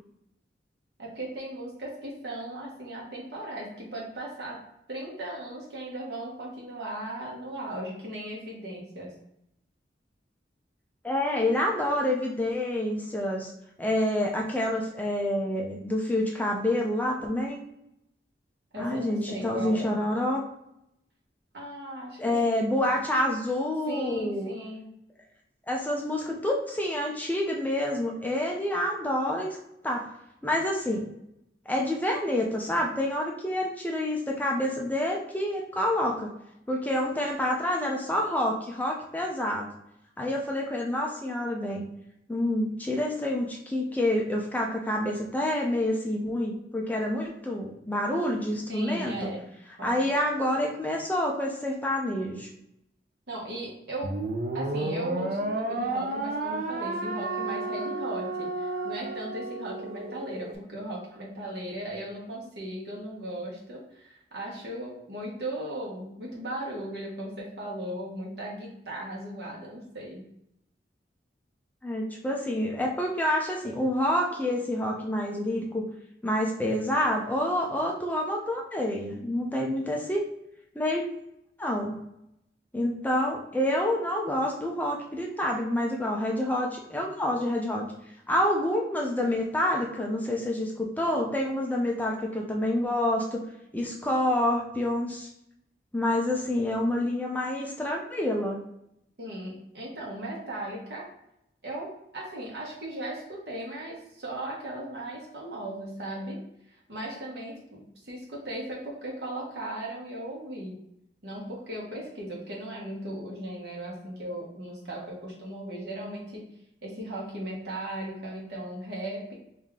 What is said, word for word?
É porque tem músicas que são assim atemporais, que pode passar trinta anos que ainda vão continuar no auge, que nem Evidências. É, ele adora evidências, é, aquelas é, do fio de cabelo lá também. Essa Ai, eu não gente, sei Chitãozinho e qual é. Chororó. Ah, acho que É, Boate sim, Azul. sim. Essas músicas, tudo sim, antiga mesmo. Ele adora escutar. Mas assim, é de veneta, sabe? Tem hora que ele tira isso da cabeça dele que ele coloca. Porque um tempo atrás era só rock, rock pesado. Aí eu falei com ele, nossa senhora, bem, não tira esse trem de que, que eu ficava com a cabeça até meio assim ruim, porque era muito barulho de Sim, instrumento. é. Aí Concordo. agora ele começou com esse sertanejo. Não, e eu, assim, eu gosto um pouco de rock, mas como eu falei, esse rock mais red hot. Não é tanto esse rock metaleiro, porque o rock metaleiro eu não consigo, não gosto. Acho muito, muito barulho, como você falou, muita guitarra zoada, não sei. É, tipo assim, é porque eu acho assim, o rock, esse rock mais lírico, mais pesado, ou, ou tu ama ou tu odeia. Não tem muito esse meio, não. Então, eu não gosto do rock gritário, mas igual Red Hot, eu gosto de Red Hot. Algumas da Metallica, não sei se você já escutou, tem umas da Metallica que eu também gosto, Scorpions, mas assim, é uma linha mais tranquila. Sim, então, Metallica, eu, assim, acho que já escutei, mas só aquelas mais famosas, sabe? Mas também, tipo, se escutei foi porque colocaram e eu ouvi, não porque eu pesquiso, porque não é muito o gênero, assim, que eu, musical que eu costumo ouvir. Geralmente, esse rock Metallica, ou então rap.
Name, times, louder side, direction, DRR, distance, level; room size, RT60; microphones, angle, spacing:
voice 1, 1.0-4.6 4.9-9.1 18.7-20.0 21.5-22.7 23.9-24.9 48.7-49.5 49.8-50.2 53.3-54.1 54.5-70.2 99.2-101.1 101.6-106.4 106.9-110.8 111.2-116.5 116.8-119.3, right 1 dB, 70° right, -3 dB, 1.2 m, -37 dB
voice 2, 11.0-13.5 13.8-17.6 18.8-20.5 22.2-24.5 25.7-29.6 29.8-30.1 30.4-31.1 31.7-36.3 36.7-39.7 40.2-41.9 42.3-49.2 49.8-52.5 71.8-75.8 76.2-80.2 80.8-81.0 81.6-82.0 82.7-87.9 88.3-93.4 93.7-95.3 95.9-98.6, left 1 dB, 10° left, -1 dB, 0.5 m, -28 dB
sound 1, 54.0-60.5, right 2 dB, 50° right, 0.5 m, -32 dB
3.4 x 2.7 x 3.6 m, 0.80 s
head